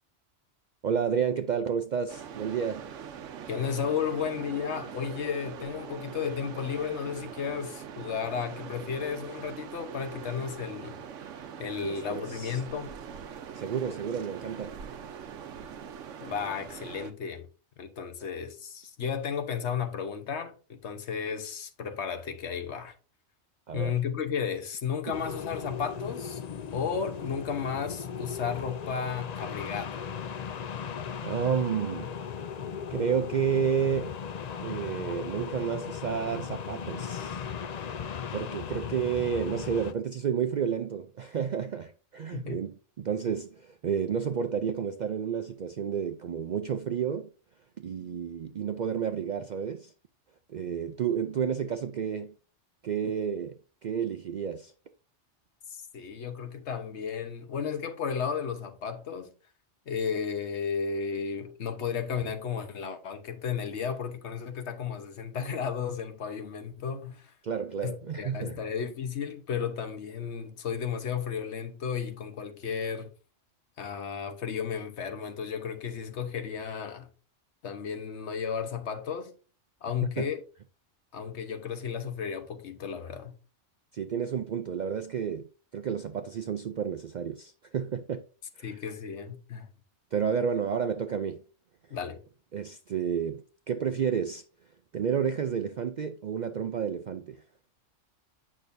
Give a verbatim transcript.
Hola Adrián, ¿qué tal? ¿Cómo estás? Buen día. ¿Qué onda, Saúl? Buen día. Oye, tengo un poquito de tiempo libre. No sé si quieras jugar a qué prefieres un ratito para quitarnos el, el Así es. aburrimiento. Seguro, seguro, me encanta. Va, excelente. Entonces, yo ya tengo pensada una pregunta. Entonces, prepárate que ahí va. A Mm, ¿Qué ver. prefieres? ¿Nunca más usar zapatos o nunca más usar ropa abrigada? Am, creo que eh, nunca más usar zapatos, porque creo que, no sé, de repente sí soy muy friolento. Entonces, eh, no soportaría como estar en una situación de como mucho frío y, y no poderme abrigar, ¿sabes? Eh, tú, tú en ese caso, ¿qué, qué, qué elegirías? Sí, yo creo que también. Bueno, es que por el lado de los zapatos, eh, no podría caminar como en la banqueta en el día, porque con eso que está como a sesenta grados el pavimento, Claro, claro. estaría, estaría difícil, pero también soy demasiado friolento y con cualquier ah, frío me enfermo. Entonces yo creo que sí escogería también no llevar zapatos, aunque, aunque yo creo que sí la sufriría un poquito, la verdad. Sí, tienes un punto. La verdad es que creo que los zapatos sí son súper necesarios. Sí que sí, ¿eh? Pero a ver, bueno, ahora me toca a mí. Dale. Este, ¿qué prefieres? ¿Tener orejas de elefante o una trompa de elefante?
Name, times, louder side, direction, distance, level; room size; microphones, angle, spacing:
voice 1, 0.8-2.9 11.8-12.6 13.5-14.7 23.7-23.9 31.2-32.1 32.9-34.1 34.6-37.4 38.3-47.3 47.8-49.9 50.5-52.3 52.8-54.7 67.4-68.6 80.0-80.3 83.9-85.5 85.7-88.2 88.6-88.8 90.1-91.4 92.5-94.4 94.9-97.4, right 7 dB, 60° right, 0.4 m, -31 dB
sound 1, 2.1-17.1, right 7 dB, 85° right, 1.1 m, -42 dB
voice 2, 3.5-11.0 11.6-12.9 16.2-17.5 17.8-22.9 23.7-26.4 26.7-30.0 42.3-42.6 55.7-59.3 59.9-67.3 67.8-73.1 73.8-77.1 77.6-79.3 79.8-80.4 81.1-83.4 88.6-89.7 91.9-92.2, left 7 dB, 70° left, 1.2 m, -33 dB
sound 2, 25.1-39.9, left 7 dB, 55° left, 0.5 m, -37 dB
8.7 x 6.1 x 2.6 m
omnidirectional pair, 1.2 m